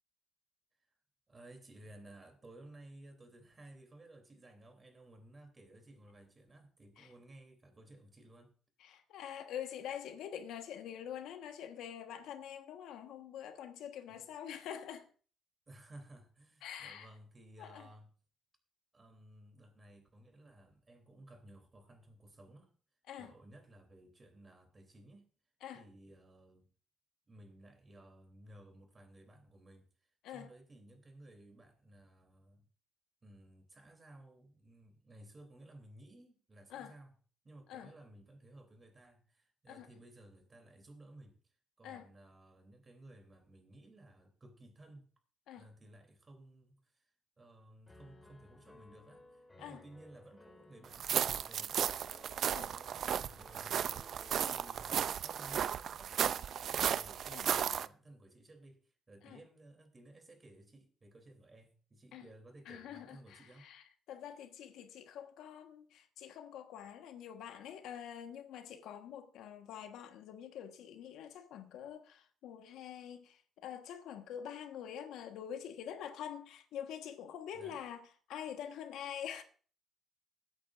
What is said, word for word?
Ơi chị Huyền à, tối hôm nay tối thứ hai thì không biết là chị rảnh không? Em đang muốn à, kể cho chị một vài chuyện á, thì cũng muốn nghe cả câu chuyện của chị luôn. À, ừ chị đây chị biết định nói chuyện gì luôn á, nói chuyện về bạn thân em đúng không? Hôm bữa còn chưa kịp nói xong. Dạ vâng, thì ờ, ừm, đợt này có nghĩa là em cũng gặp nhiều khó khăn trong cuộc sống á. À, Kiểu nhất là về chuyện à, tài chính ấy. à, Thì ờ, mình lại ờ, nhờ một vài người bạn của mình. Trong à, đấy thì những cái người bạn à, ừm, xã giao ừm, ngày xưa có nghĩa là mình nghĩ là xã à, giao, nhưng mà có nghĩa là à, mình vẫn thấy hợp với người ta. Ờ, thì à, bây giờ người ta lại giúp đỡ mình. Còn à, ờ, những cái người mà mình nghĩ là cực kỳ thân à, ờ, thì lại không ờ, không không thể hỗ trợ mình được á. Nhưng mà à, tuy nhiên là vẫn có một người bạn của mình về chị ạ. Ờ, em bảo thế là thì ờ, chắc chắn là em kể một tí về bản thân của chị trước đi, rồi tí à. em ờ, tí nữa em sẽ kể cho chị về câu chuyện của em, thì chị ờ, có thể kể về bản thân của chị không? Thật ra thì chị thì chị không có chị không có quá là nhiều bạn ấy, ờ, nhưng mà chị có một, ờ, vài bạn giống như kiểu chị nghĩ là chắc khoảng cỡ một hai ờ, chắc khoảng cỡ ba người á, mà đối với chị thì rất là thân. Nhiều khi chị cũng không biết Dạ. là ai thì thân hơn ai.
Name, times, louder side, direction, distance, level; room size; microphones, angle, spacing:
voice 1, 1.3-8.6 14.1-14.2 15.7-18.1 18.9-22.7 23.2-25.3 25.7-26.7 27.3-32.7 33.2-37.1 37.4-45.1 45.5-47.1 47.4-52.2 52.6-63.7 77.5-77.8, right 1 dB, 30° right, 3.1 m, -57 dB
voice 2, 8.8-15.1 16.6-17.1 17.6-17.9 23.1-23.3 25.6-25.8 30.2-30.5 36.7-36.9 37.7-37.9 39.7-39.9 41.8-42.1 45.5-45.7 49.6-49.8 52.5-52.7 54.4-54.6 57.3-57.5 59.2-59.4 62.1-62.3 62.6-79.4, left 9 dB, 85° left, 1.3 m, -46 dB
Piano, 47.9-54.7, left 2 dB, 20° left, 1.8 m, -60 dB
sound 1, 50.9-57.9, right 9 dB, 65° right, 0.4 m, -35 dB
20.0 x 8.8 x 2.5 m
cardioid pair, 90°, 0 cm